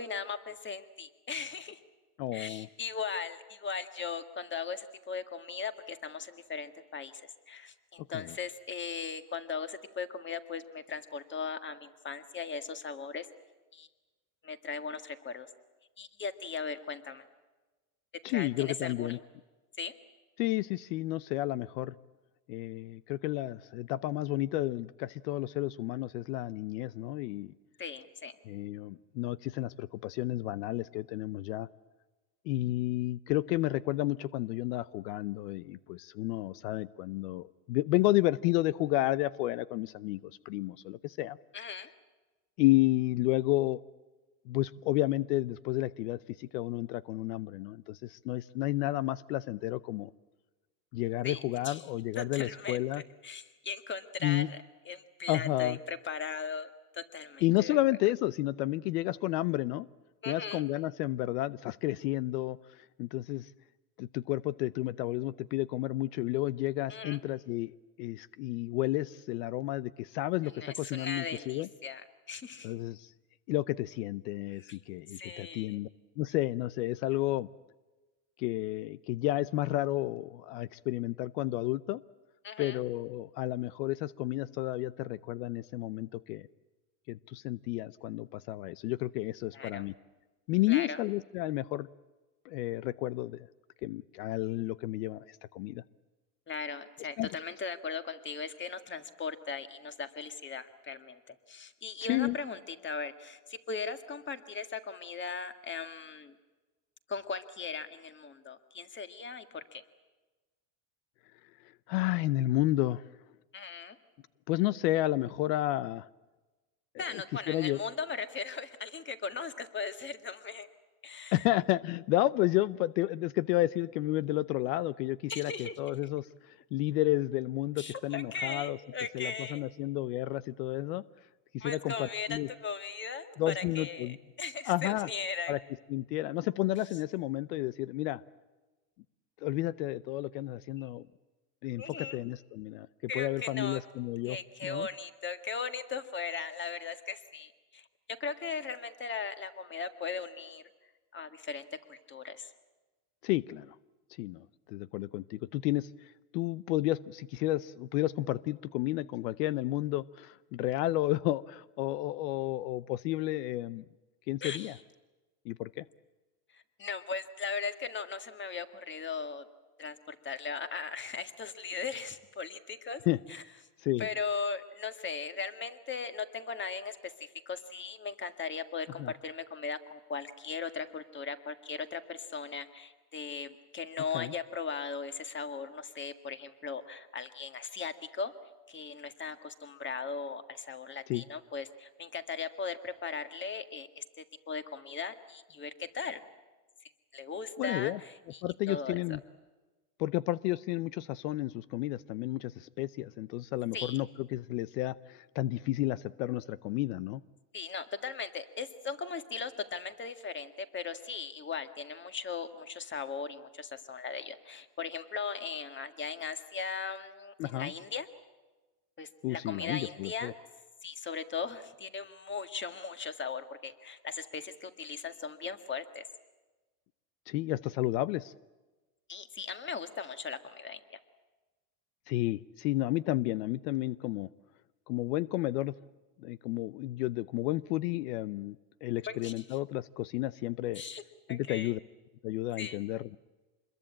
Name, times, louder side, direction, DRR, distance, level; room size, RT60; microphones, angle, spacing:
voice 1, 0.0-1.8 2.3-7.1 7.5-13.3 13.7-13.9 14.4-15.5 16.0-17.3 18.3-19.2 19.8-19.9 27.8-28.3 41.5-41.9 51.2-51.8 52.2-52.8 53.2-54.6 54.9-57.8 60.2-60.6 66.9-67.2 70.5-72.0 72.3-72.7 74.7-74.8 75.1-75.8 82.4-82.8 89.5-89.8 90.7-91.0 96.5-106.3 107.1-109.8 113.5-114.0 117.0-120.7 121.0-121.4 125.3-125.9 127.8-129.6 131.6-135.5 140.8-140.9 141.8-142.2 143.1-143.8 144.3-147.9 148.2-150.6 151.1-152.5 164.4-164.8 166.5-169.4 169.8-173.0 173.3-173.4 174.0-188.3 188.7-196.2 197.1-199.0 203.7-204.0 207.5-218.1 219.0-220.3 220.8-226.1 229.1-231.0 239.0-239.6 240.8-241.0 241.3-241.8 242.6-242.8, left 5 dB, 25° left, 10 dB, 1.8 m, -38 dB
voice 2, 2.2-2.7 8.1-8.3 18.2-19.2 20.4-21.9 22.5-27.5 28.5-31.7 32.5-41.4 42.6-43.8 44.5-50.1 50.9-53.0 54.2-54.5 55.3-55.8 57.4-59.9 60.3-63.5 64.0-71.7 72.6-73.1 73.5-75.9 76.2-77.5 78.4-82.0 82.6-86.5 87.1-89.9 90.5-91.9 92.5-93.5 93.8-95.8 97.2-97.3 102.1-102.4 111.9-113.0 114.5-116.1 117.5-117.8 121.3-128.8 129.1-131.0 131.5-132.5 133.4-134.2 134.6-135.1 135.5-135.6 135.9-138.2 139.4-141.1 141.6-144.4 144.6-144.9 153.2-153.8 154.2-163.8 164.3-164.8 165.5-165.8 173.1-173.2 173.8-174.1 179.0-179.1 184.1-184.3 191.1-191.2 197.6-198.0 198.4-199.2 200.0-207.2 217.4-217.7 219.2-220.3 227.3-228.3 232.1-234.3 234.9-235.7 236.2-238.6 238.8-240.8 241.3-241.8 242.2-243.2, left 16 dB, 85° left, 19 dB, 0.8 m, -31 dB
26.5 x 22.0 x 8.7 m, 1.2 s
supercardioid pair, 125°, 47 cm